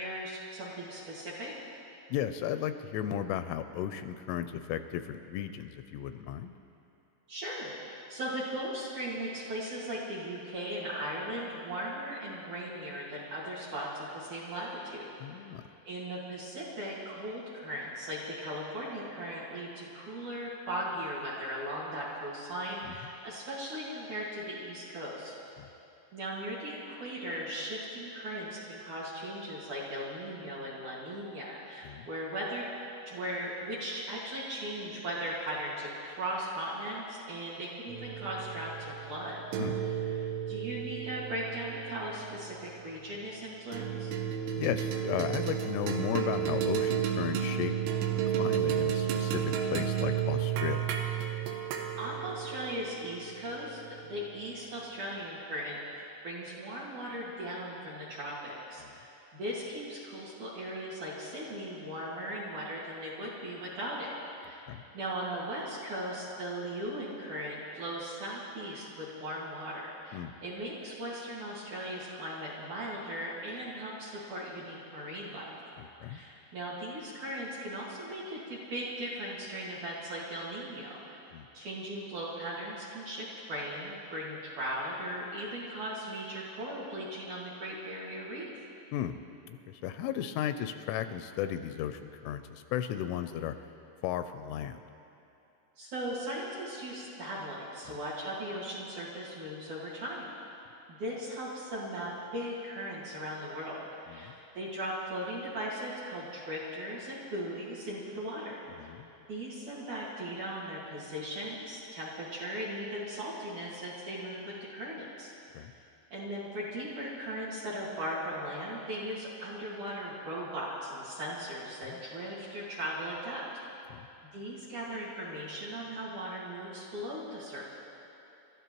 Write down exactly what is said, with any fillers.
There's something specific? Yes, I'd like to hear more about how ocean currents affect different regions, if you wouldn't mind. Sure. So the Gulf Stream makes places like the U K and Ireland warmer and rainier than other spots at the same latitude. Ah, In the Pacific, cold currents like the California current lead to cooler, foggier weather along that coastline, mhm. especially compared to the East Coast. Now, near the equator, shifting currents can cause changes like El Nino and La Nina, Okay. where weather where which actually change weather patterns across continents, and they can even cause droughts or floods. Huh. Do you need a breakdown of how a specific region is influenced? Yes, uh, I'd like to know more about how ocean currents shape the climate in a specific place like Australia. Off Australia's east coast, the East Australian Current brings warm water down from the tropics. This keeps coastal areas like Sydney warmer and wetter than they would be without it. Okay. Now, on the west coast, the Leeuwin Current flows southeast with warm water. Hmm. It makes Western Australia's climate milder and helps support unique marine life. Okay. Now, these currents can also make a di- big difference during events like El Nino. Hmm. Changing flow patterns can shift rain, bring drought, or even cause major coral bleaching on the Great Barrier Reef. Hmm. Okay, so how do scientists track and study these ocean currents, especially the ones that are far from land? So, scientists use satellites to watch how the ocean surface moves over time. This helps them map big currents around the world. Mhm. They drop floating devices called drifters and buoys into the water. Mhm. These send back data on their positions, temperature, and even saltiness as they move with the currents. Okay. And then for deeper currents that are far from land, they use underwater robots and sensors that drift or travel at depth. Okay. These gather information on how water moves below the surface.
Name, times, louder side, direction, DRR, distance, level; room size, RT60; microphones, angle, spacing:
voice 1, 0.0-1.5 7.3-15.5 15.8-25.3 26.1-32.7 33.0-39.4 39.8-44.1 52.0-75.5 76.0-81.2 81.5-88.5 95.8-100.3 100.9-108.9 109.3-115.3 115.7-115.8 116.1-123.5 124.3-127.6, equal, 50° right, -7 dB, 2.5 m, -38 dB
voice 2, 2.1-6.5 15.2-15.6 25.6-25.7 31.8-32.1 39.6-39.7 44.6-47.8 48.4-50.9 64.7-64.8 70.1-70.3 76.0-76.2 81.3-81.5 88.9-89.2 89.5-93.5 94.0-94.8 97.9-98.0 104.1-104.4 108.8-109.1 115.5-115.7 121.9-122.0 123.9-124.1, left 10 dB, 85° left, 9 dB, 2.9 m, -35 dB
sound 1, 37.9-42.5 43.7-54.2, right 9 dB, 85° right, 3.3 m, -32 dB
29.0 x 13.5 x 3.0 m, 2.8 s
omnidirectional pair, 5.7 m